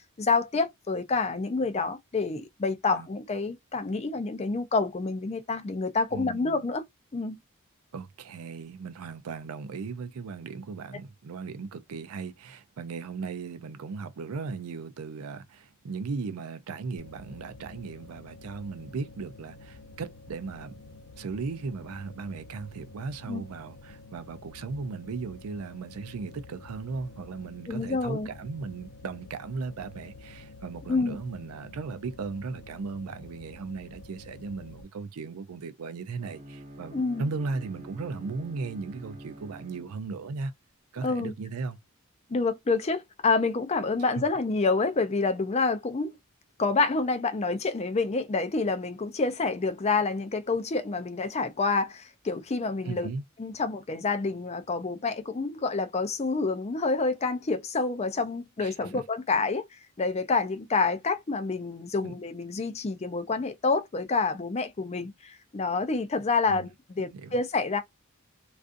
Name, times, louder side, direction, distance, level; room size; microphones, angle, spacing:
voice 1, 0.2-6.8 7.1-7.4 23.3-23.4 27.7-28.3 30.9-31.2 36.9-37.3 41.0-41.3 42.3-46.1 46.6-53.1 53.4-67.8, left 3 dB, 30° left, 0.4 m, -28 dB
voice 2, 6.1-6.6 7.9-20.8 21.2-40.5 40.9-41.8 44.2-44.3 52.9-53.2 58.6-59.0 62.0-62.1 66.5-66.7 67.0-67.4, right 4 dB, 80° right, 0.4 m, -37 dB
sound 1, 17.0-34.8, left 3 dB, 75° left, 0.7 m, -49 dB
Bowed string instrument, 36.2-40.4, right 1 dB, 30° right, 0.9 m, -46 dB
2.4 x 2.4 x 2.5 m
head